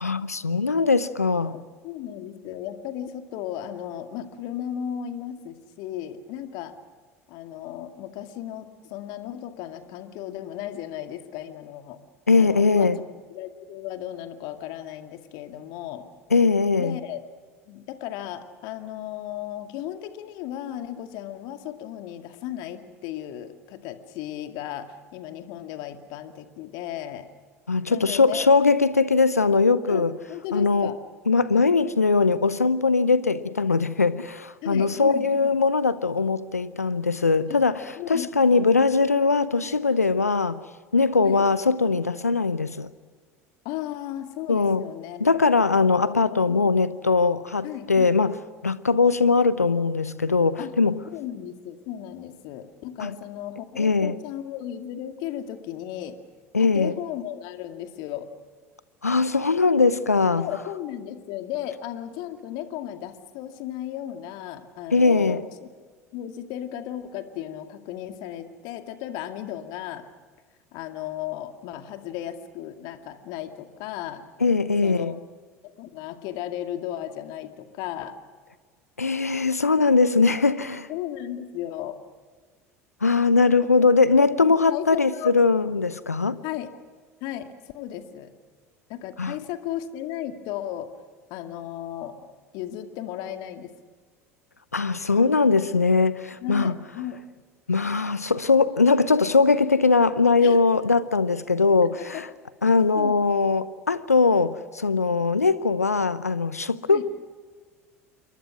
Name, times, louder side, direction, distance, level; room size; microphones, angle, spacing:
voice 1, 0.0-1.6 12.3-13.0 16.3-17.0 27.7-30.1 30.5-30.9 31.3-40.6 40.9-42.9 44.5-44.8 45.2-48.3 48.6-51.0 53.0-53.1 53.8-54.2 56.5-56.9 59.0-60.5 64.9-65.4 74.4-75.2 79.0-80.9 83.0-86.4 89.2-89.4 94.7-96.8 97.7-102.3 102.6-107.0, left 4 dB, 90° left, 0.7 m, -21 dB
voice 2, 1.5-6.7 7.3-12.0 12.4-12.9 13.3-16.1 16.8-17.2 17.7-27.3 27.9-28.5 29.9-31.0 34.6-35.6 37.5-37.6 38.0-38.9 39.6-39.8 41.2-41.5 43.6-45.3 47.6-48.2 50.6-50.7 51.1-56.1 56.6-58.3 60.3-65.4 66.1-70.0 70.7-74.2 74.8-75.2 75.8-78.1 80.9-82.0 84.7-85.3 86.4-86.7 87.2-87.5 87.7-88.3 88.9-90.9 91.3-92.2 92.5-93.7 96.4-97.2 100.4-100.6 102.0-102.2 102.9-103.2 106.9-107.1, left 11 dB, 55° left, 2.2 m, -35 dB
28.0 x 23.0 x 6.2 m
figure-of-eight pair, 70°, 8 cm